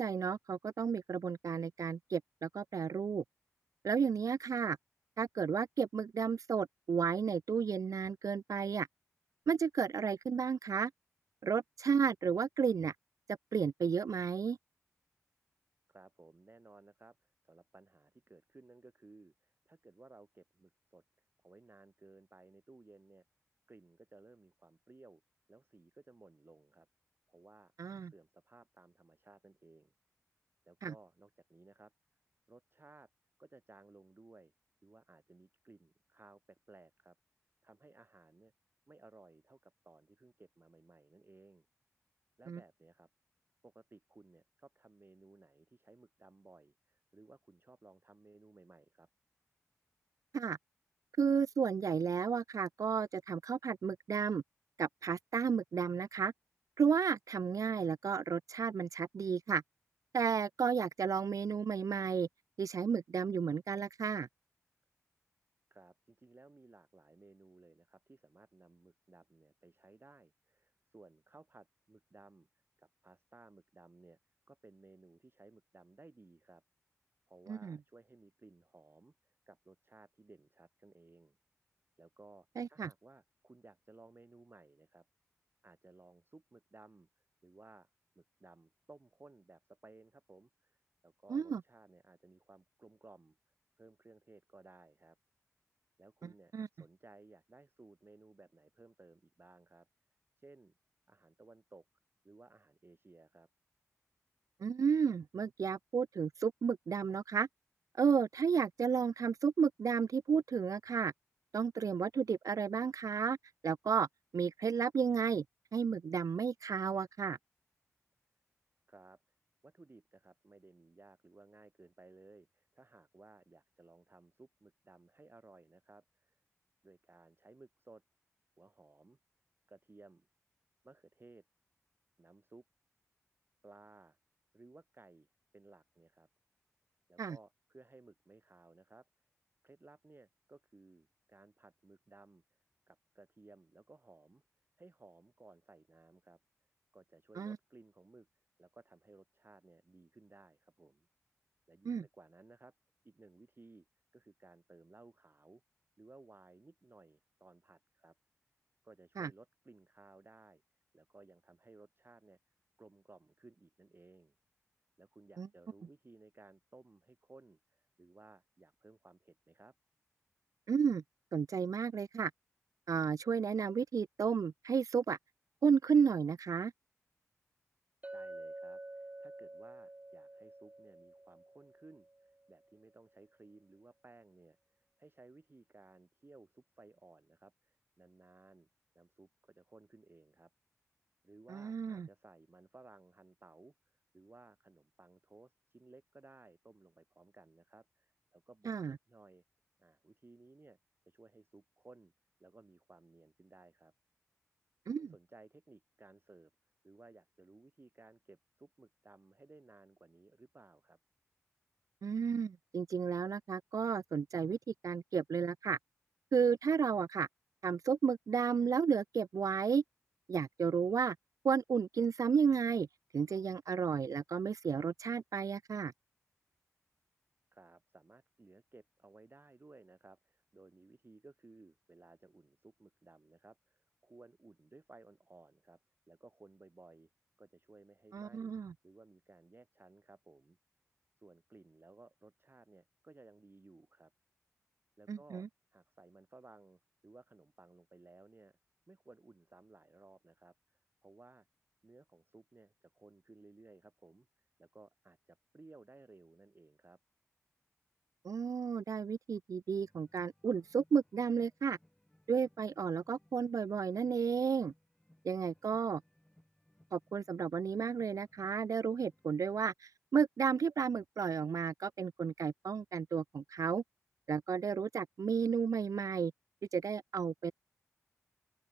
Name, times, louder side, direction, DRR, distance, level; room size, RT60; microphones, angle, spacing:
voice 1, 0.0-3.2 3.8-4.8 5.2-8.9 9.5-10.9 11.4-12.9 13.5-14.6 27.8-28.1 30.8-30.9 42.5-42.6 50.3-50.6 51.2-54.4 54.8-56.3 56.8-59.6 60.1-62.3 62.6-64.3 77.5-77.8 82.6-82.9 91.3-91.6 96.5-96.7 104.6-107.5 108.0-111.1 111.5-113.4 113.6-114.1 114.3-115.4 115.7-117.4 137.2-137.4 147.4-147.6 151.9-152.0 159.2-159.3 165.4-165.5 170.7-171.0 171.3-172.3 172.9-175.2 175.6-176.7 191.5-192.1 198.7-199.0 204.9-205.1 212.0-214.6 214.8-215.8 216.3-217.3 217.6-219.8 220.3-221.2 221.4-222.9 223.1-225.9 238.1-238.7 245.1-245.5 258.2-261.8 262.3-264.7 265.2-266.0 266.9-269.7 270.1-273.8 274.3-276.3 276.7-277.5, right 6 dB, 75° right, 0.4 m, -32 dB
voice 2, 15.9-23.2 23.7-25.2 25.5-26.9 27.3-29.9 30.7-31.9 32.5-33.1 33.4-34.5 34.8-37.2 37.6-38.5 38.9-41.7 42.4-43.1 43.6-49.1 65.7-72.5 72.8-74.2 74.5-76.6 77.3-81.4 82.0-85.1 85.6-87.9 88.1-93.4 93.8-95.2 96.0-99.9 100.4-100.8 101.1-101.8 102.2-103.5 118.9-119.2 119.6-126.4 126.8-128.0 128.6-129.2 129.7-130.3 130.8-131.4 132.2-132.6 133.6-134.2 134.5-135.3 135.5-136.3 137.1-139.1 139.6-142.6 142.9-144.4 144.8-146.4 146.9-148.3 148.6-151.1 151.7-152.7 153.0-153.9 154.1-155.6 156.0-158.1 158.8-160.6 160.9-162.4 162.8-164.3 165.0-169.7 178.1-188.7 188.9-190.5 191.2-193.7 194.1-199.4 199.8-200.8 201.1-202.1 202.4-203.9 204.9-206.5 206.8-211.0 227.5-235.8 236.1-237.1 237.4-238.5 238.8-240.6 241.2-244.1 245.0-245.5 245.7-248.6 248.9-251.5 251.8-257.0, right 3 dB, 40° right, 4.6 m, -60 dB
Chink clink, 178.0-182.5, right 2 dB, 25° right, 2.1 m, -49 dB
sound 1, 259.7-269.7, left 1 dB, 10° left, 6.2 m, -68 dB
open air
wide cardioid pair, 65°, 6 cm